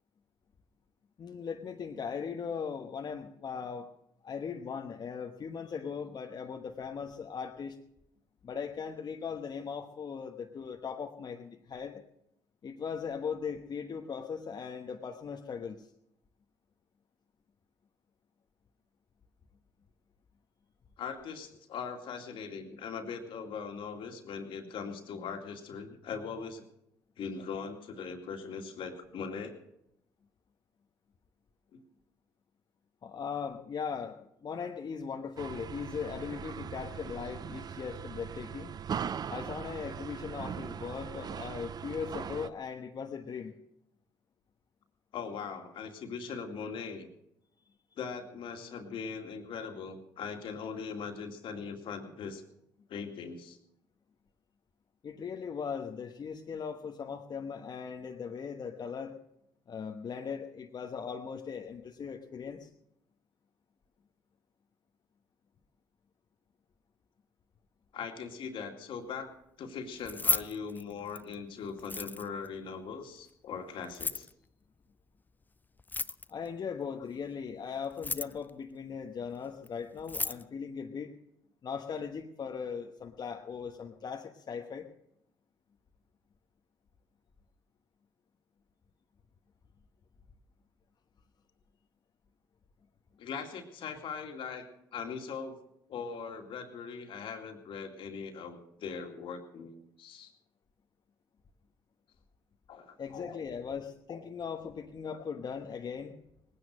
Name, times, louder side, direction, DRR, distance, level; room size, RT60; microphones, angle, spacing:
voice 1, 1.2-3.9 4.2-7.8 8.4-12.0 12.6-15.9 33.0-38.7 39.3-43.5 55.0-59.1 59.7-62.7 76.3-81.1 81.6-84.9 103.0-106.1, left 6 dB, 50° left, 2 dB, 1.2 m, -39 dB
voice 2, 21.0-26.6 27.2-29.5 31.7-31.8 45.1-47.1 48.0-52.4 52.9-53.6 67.9-69.3 69.6-74.3 93.2-95.6 95.9-99.7 100.0-100.3 102.7-103.4 104.1-104.2, left 5 dB, 70° left, 5 dB, 2.4 m, -40 dB
sound 1, 35.4-42.5, right 8 dB, 45° right, 0.6 m, -40 dB
Keys jangling, 70.0-71.3 71.8-72.5 73.8-74.3 75.8-76.5 77.8-78.5 79.7-79.8 80.0-80.4, left 3 dB, 20° left, 0.6 m, -33 dB
19.0 x 9.8 x 6.6 m, 0.79 s
supercardioid pair, 60°, 9 cm